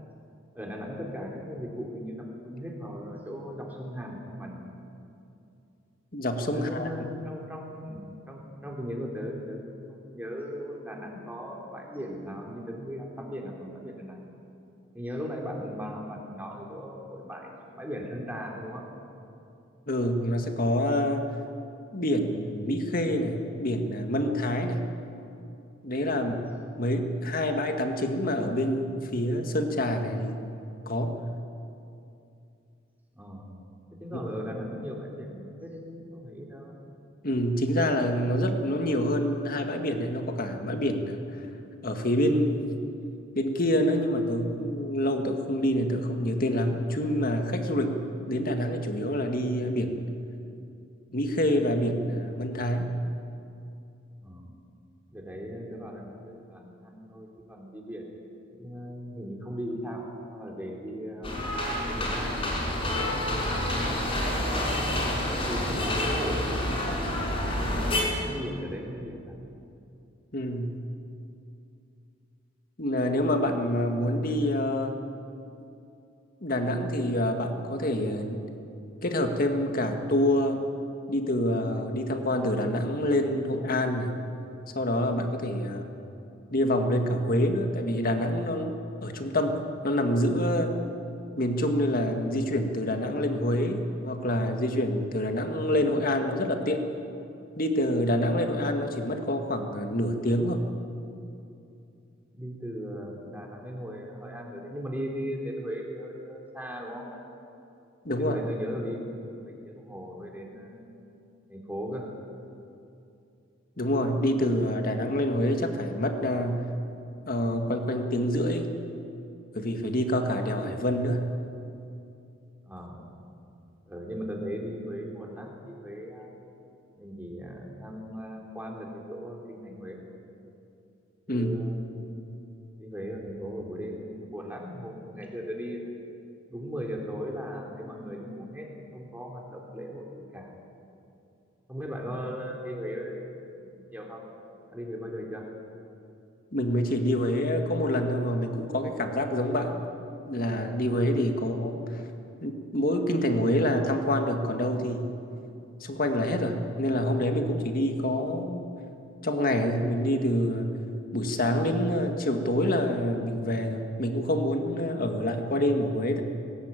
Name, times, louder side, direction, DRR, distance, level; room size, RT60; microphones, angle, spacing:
voice 1, 0.5-4.6 6.5-14.3 14.9-18.8 33.1-33.5 34.0-36.8 54.2-54.5 55.1-58.0 58.5-61.3 61.8-62.4 63.8-64.9 65.3-66.4 67.4-67.8 68.2-69.3 102.3-107.2 108.1-111.0 111.5-112.1 122.6-123.1 123.8-126.5 127.0-130.2 131.3-132.3 132.8-135.9 136.5-138.7 138.9-140.5 141.7-143.4 143.7-144.2 144.7-145.4 151.3-151.5, equal, 10° right, 0 dB, 3.4 m, -38 dB
voice 2, 6.1-6.9 19.9-21.3 21.9-24.9 25.8-26.4 26.8-30.4 30.9-31.2 37.2-41.2 41.8-42.7 43.4-48.0 48.3-50.0 51.1-52.9 70.3-70.8 72.8-74.9 76.4-78.4 79.0-80.6 81.1-84.1 84.7-85.9 86.5-88.7 89.0-90.7 91.4-96.8 97.6-100.6 108.1-108.4 113.8-116.7 117.3-118.7 119.5-121.2 131.3-131.6 146.5-149.8 150.3-152.0 152.4-155.1 155.8-158.6 159.2-160.7 161.1-166.2, equal, 45° left, 5 dB, 1.9 m, -27 dB
sound 1, 61.2-68.0, left 1 dB, 30° left, 5.9 m, -28 dB
19.0 x 18.0 x 9.1 m, 2.6 s
head